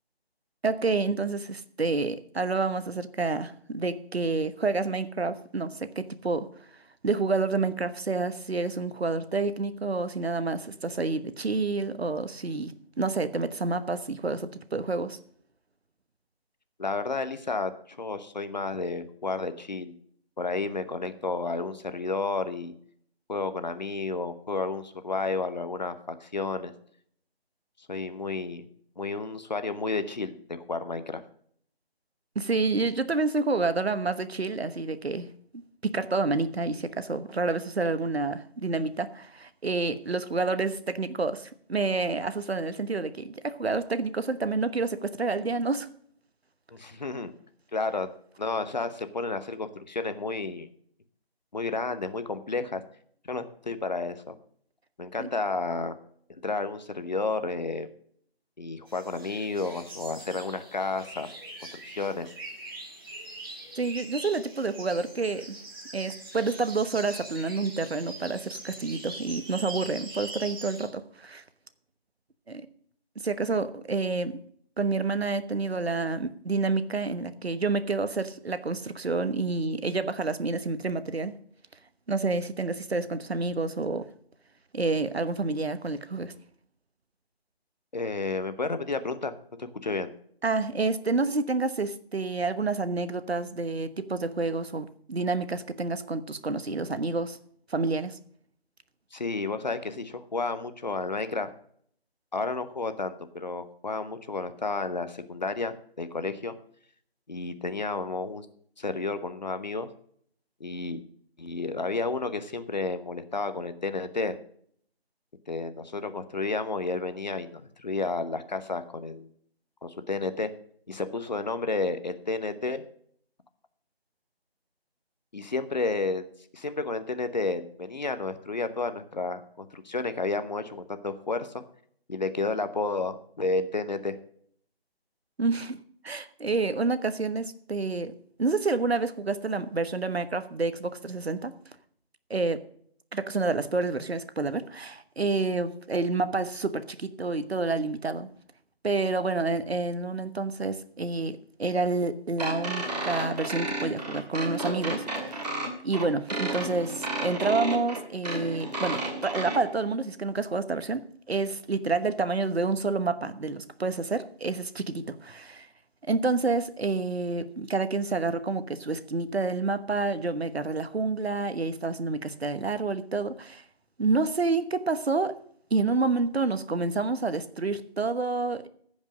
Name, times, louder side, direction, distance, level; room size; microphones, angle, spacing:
voice 1, 0.6-6.5 7.0-15.2 32.3-35.3 35.8-45.9 55.2-55.3 63.8-65.6 65.9-71.4 72.5-72.7 73.2-74.4 74.8-81.3 82.1-84.1 84.7-86.3 90.4-97.4 97.7-98.2 135.4-138.1 138.4-141.5 142.3-142.7 143.1-148.3 148.8-155.4 155.8-165.7 166.1-173.6 174.0-175.4 175.7-178.7, right 3 dB, 75° right, 1.2 m, -28 dB
voice 2, 16.8-20.0 20.4-22.7 23.3-26.7 27.9-28.7 29.0-31.2 46.7-47.3 47.7-48.1 48.4-50.7 51.5-52.8 53.3-54.4 55.0-56.0 56.4-57.9 58.6-61.3 61.8-62.3 87.9-89.3 89.6-90.1 99.1-101.5 102.3-106.5 107.3-108.5 108.8-109.9 110.6-111.0 111.4-114.4 115.5-119.3 119.8-120.5 120.9-122.8 125.3-126.3 126.5-131.6 132.1-134.2, left 3 dB, 45° left, 0.9 m, -31 dB
sound 1, 58.9-70.9, right 2 dB, 20° right, 1.9 m, -43 dB
sound 2, 152.4-159.6, right 1 dB, 40° right, 2.3 m, -32 dB
15.5 x 5.4 x 6.2 m
figure-of-eight pair, 165°, 31 cm